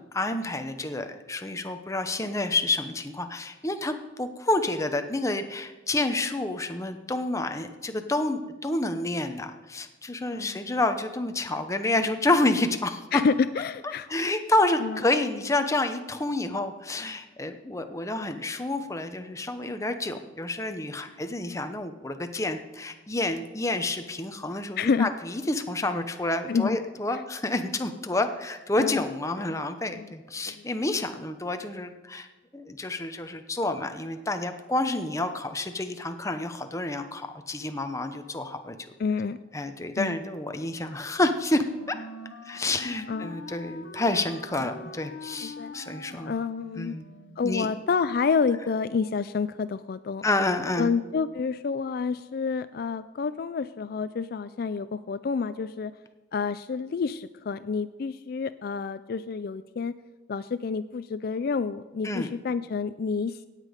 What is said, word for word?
安排的这个，所以说不知道现在是什么情况，因为他不顾这个的，那个剑术什么冬暖，这个都都能练的，就说谁知道就这么巧给练出这么一招，倒是可以，你知道这样一通以后，呃，我我倒很舒服了，就是稍微有点久，有时候女孩子你想那舞了个剑，厌厌世平衡的时候，那鼻涕从上面出来，多多这么多多久嘛，很狼狈，对，也没想那么多，就是就是就是做嘛，因为大家不光是你要考试这一堂课上有好多人要考，急急忙忙就做好了就，嗯哎对，但是对我印象，嗯对，太深刻了，对，所以说，嗯，呃我你，倒还有一个印象深刻的活动，嗯嗯嗯，嗯，就比如说我好像是呃高中的时候，就是好像有个活动嘛，就是呃是历史课，你必须呃就是有一天老师给你布置个任务，你必须嗯扮成你喜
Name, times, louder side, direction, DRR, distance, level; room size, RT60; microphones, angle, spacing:
voice 1, 0.0-13.2 13.8-32.3 32.5-38.8 39.5-41.9 42.5-46.3 46.8-47.1 47.4-47.7 50.2-50.9 62.0-62.3, left 2 dB, 15° left, 7 dB, 0.9 m, -29 dB
voice 2, 13.1-14.1 14.8-15.0 21.4-21.6 24.8-25.1 26.5-26.7 27.1-27.2 28.8-29.0 29.4-29.5 30.0-30.1 30.6-30.7 39.0-39.4 40.0-40.2 43.1-43.3 45.4-45.7 46.2-47.0 47.4-50.2 50.8-55.9 56.3-59.9 60.3-63.5, left 5 dB, 55° left, 13 dB, 0.4 m, -28 dB
Wind instrument woodwind instrument, 41.5-47.5, left 2 dB, 80° left, 1.2 m, -43 dB
17.5 x 8.3 x 5.2 m, 1.2 s
head